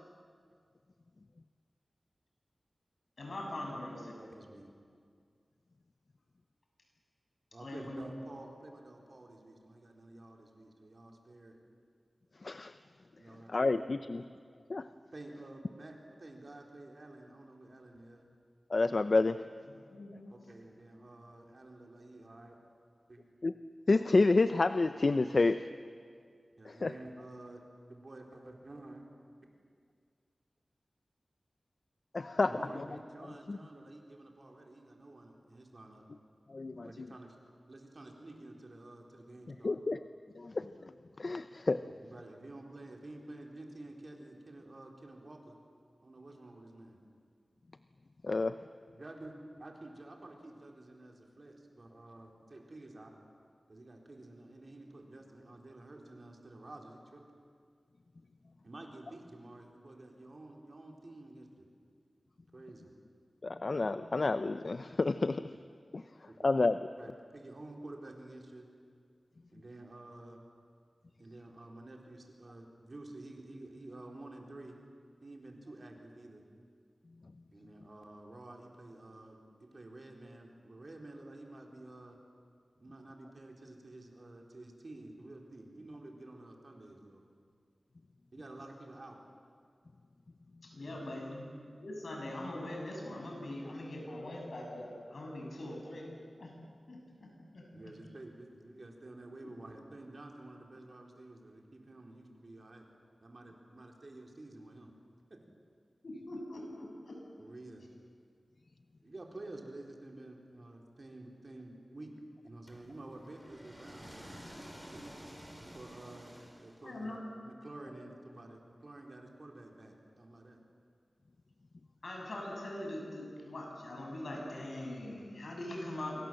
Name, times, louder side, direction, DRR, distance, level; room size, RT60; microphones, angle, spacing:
voice 1, 3.2-4.1 7.6-8.0 19.9-20.1 90.7-96.1 96.4-96.5 96.9-98.0 106.0-107.2 116.8-117.4 122.0-126.2, left 1 dB, 75° left, 0 dB, 7.0 m, -42 dB
voice 2, 4.2-4.7 7.5-11.6 13.2-14.2 15.1-18.3 20.3-22.6 23.1-23.2 26.6-29.0 32.5-36.0 36.8-37.3 37.7-39.8 41.8-45.6 46.0-47.0 48.9-49.3 49.6-53.1 53.7-57.2 58.6-61.7 62.5-62.9 66.3-66.7 67.0-68.7 69.5-70.4 71.2-74.8 75.2-76.4 77.5-82.2 82.8-87.2 88.3-89.2 90.9-91.0 97.7-102.8 103.2-104.9 107.4-107.9 109.0-112.1 112.4-114.3 114.9-115.0 115.6-116.3 116.6-120.6, right 2 dB, 50° right, 1 dB, 4.2 m, -50 dB
voice 3, 12.4-12.7 13.5-14.2 14.7-14.9 18.7-19.4 23.4-23.5 23.9-25.6 26.6-26.9 32.1-32.9 33.3-33.6 36.5-37.1 39.5-40.0 40.4-41.8 48.2-48.5 63.4-65.4 65.9-66.0 66.4-66.8, left 3 dB, 60° left, 11 dB, 0.6 m, -29 dB
sound 1, 112.7-117.1, equal, ahead, 5.1 m, -51 dB
26.0 x 23.5 x 7.7 m, 2.1 s
wide cardioid pair, 60°, 0 cm